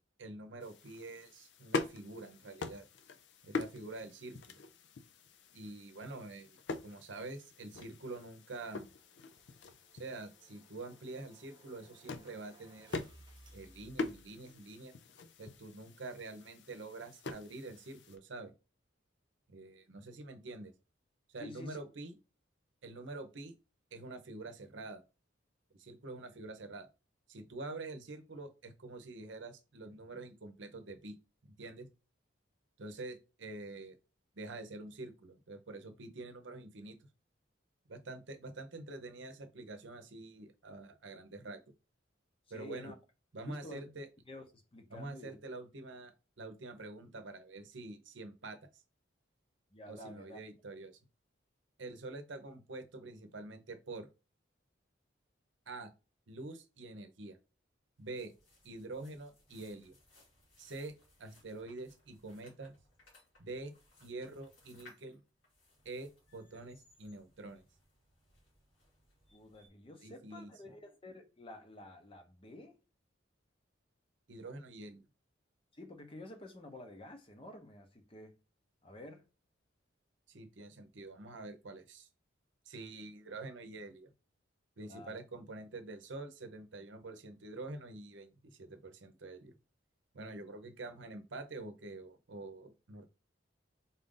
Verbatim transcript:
el número pi es una figura en realidad, es la figura del círculo. Y bueno, eh, como sabes, el círculo nunca, o sea, si tú amplías el círculo, eso siempre va a tener eh, líneas y líneas y líneas. Entonces tú nunca realmente logras abrir el círculo, ¿sabes? Eh, no sé si me entiendes. O sea, sí, el número sí, sí. pi, el número pi es una figura cerrada. El círculo es una figura cerrada. Si tú abres el círculo, es como si dijeras los números incompletos de pi, ¿entiendes? Entonces, eh, deja de ser un círculo. Entonces, por eso pi tiene números infinitos. Bastante, bastante entretenida esa explicación así a, a grandes rasgos. Pero sí, bueno, vamos a hacerte, vamos a hacerte la última, la última pregunta para ver si, si empatas ya, o dale, si me voy de victorioso. El Sol está compuesto principalmente por A, luz y energía, B, hidrógeno y helio, C, asteroides y cometas, D, hierro y níquel, E, fotones y neutrones. Puta, que yo sepa, debería ser la, la, la B. Hidrógeno y helio. Sí, porque que yo sepa es una bola de gas enorme, así que, a ver. Sí, tiene sentido. Vamos a ver cuál es. Sí, hidrógeno y helio. Principales ah. componentes del Sol, setenta y uno por ciento hidrógeno y veintisiete por ciento helio. Bueno, yo creo que quedamos en empate o que o, o no.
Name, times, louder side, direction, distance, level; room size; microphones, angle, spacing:
voice 1, 0.2-2.9 3.4-4.6 5.5-8.9 9.9-13.0 13.5-14.9 15.4-18.5 19.5-20.7 21.3-22.1 22.8-23.5 23.9-25.0 25.8-26.9 27.3-31.1 31.4-31.9 32.8-34.0 34.4-37.0 37.9-41.6 42.5-42.9 43.3-44.1 44.9-48.6 49.9-51.0 51.8-54.1 55.7-55.9 56.3-57.4 58.0-58.3 58.6-60.0 60.6-60.9 61.2-62.7 63.4-63.7 64.0-65.2 65.8-67.6 70.0-70.5 74.3-75.0 80.3-82.1 82.7-84.1 84.8-89.5 90.1-93.0, right 2 dB, 75° right, 0.7 m, -46 dB
sound 1, 0.6-18.2, left 3 dB, 65° left, 0.4 m, -44 dB
sound 2, 8.0-14.8, right 2 dB, 25° right, 0.5 m, -63 dB
voice 2, 21.4-21.8 42.5-42.9 43.5-43.9 44.3-44.4 44.7-45.4 49.7-50.4 69.3-72.8 75.7-78.4 78.8-79.2 84.9-85.1, left 1 dB, 30° left, 0.7 m, -50 dB
sound 3, 58.0-69.7, left 2 dB, 85° left, 2.4 m, -65 dB
4.0 x 2.5 x 3.7 m
head